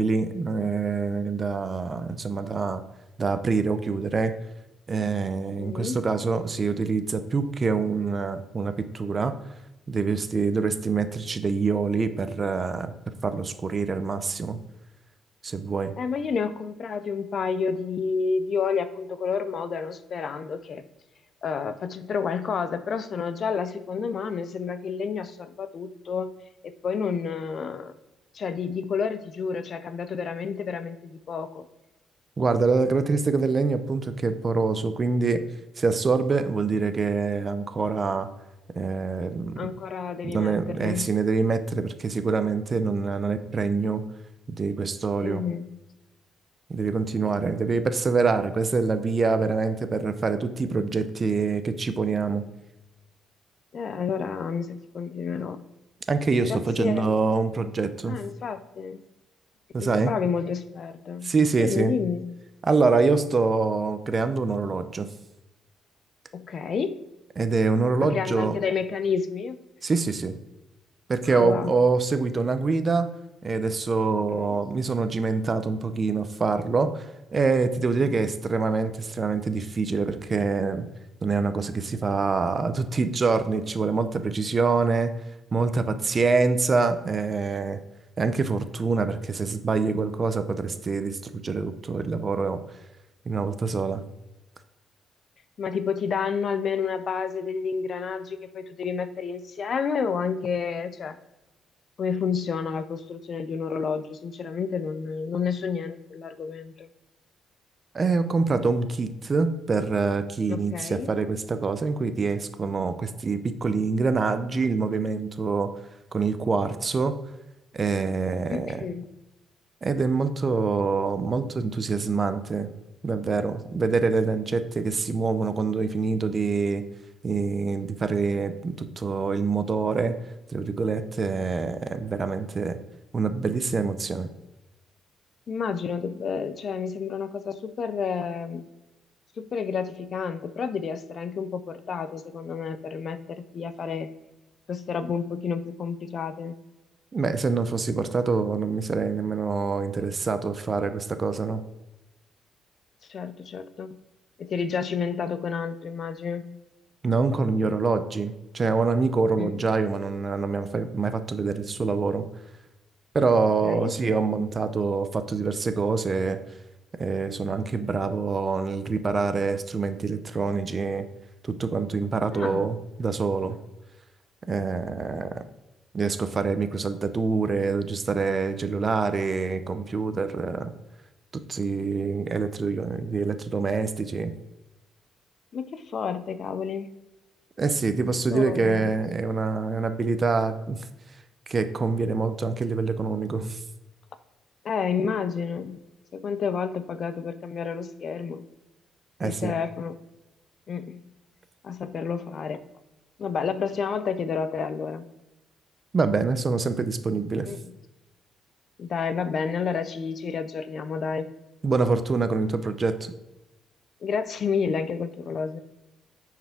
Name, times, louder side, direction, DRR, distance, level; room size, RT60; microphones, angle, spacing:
voice 1, 0.0-2.8 3.2-4.3 4.9-9.4 9.9-12.9 13.2-14.6 15.4-15.9 32.4-35.4 35.8-38.3 38.7-39.6 40.2-44.0 44.5-45.4 46.7-52.4 56.1-58.2 59.7-60.1 61.2-61.9 62.6-65.1 67.4-68.5 69.8-70.4 71.1-73.1 73.4-80.9 81.2-85.1 85.5-87.8 88.2-92.6 93.3-94.0 107.9-115.7 116.1-117.2 117.7-118.8 119.8-122.7 123.0-126.8 127.2-130.2 130.5-132.8 133.1-134.3 147.1-151.6 157.0-162.2 163.1-166.4 167.0-171.1 171.4-173.6 174.5-175.4 175.9-180.7 181.3-184.3 187.6-190.8 191.5-193.6 199.2-199.5 205.9-207.5 211.6-213.1, right 4 dB, 35° right, 10 dB, 0.7 m, -25 dB
voice 2, 5.6-6.0 16.0-20.8 21.4-26.3 26.6-27.9 28.3-31.7 39.6-41.1 45.2-45.8 53.7-55.6 56.4-57.1 58.1-59.0 59.8-62.3 66.3-67.0 68.0-69.6 71.3-71.8 74.3-74.6 78.0-78.2 95.6-101.2 102.0-106.9 110.5-111.1 118.5-119.1 135.5-138.6 139.4-144.1 144.7-146.5 153.1-154.0 154.4-156.5 159.4-159.5 163.6-163.9 172.3-172.7 185.5-186.9 188.2-189.0 194.6-195.8 196.1-198.4 199.2-200.0 200.7-201.0 201.6-202.6 203.2-205.1 207.4-207.7 208.8-211.3 214.0-215.6, left 6 dB, 55° left, 12 dB, 0.6 m, -30 dB
9.4 x 4.6 x 3.6 m, 0.99 s
cardioid pair, 90°, 0 cm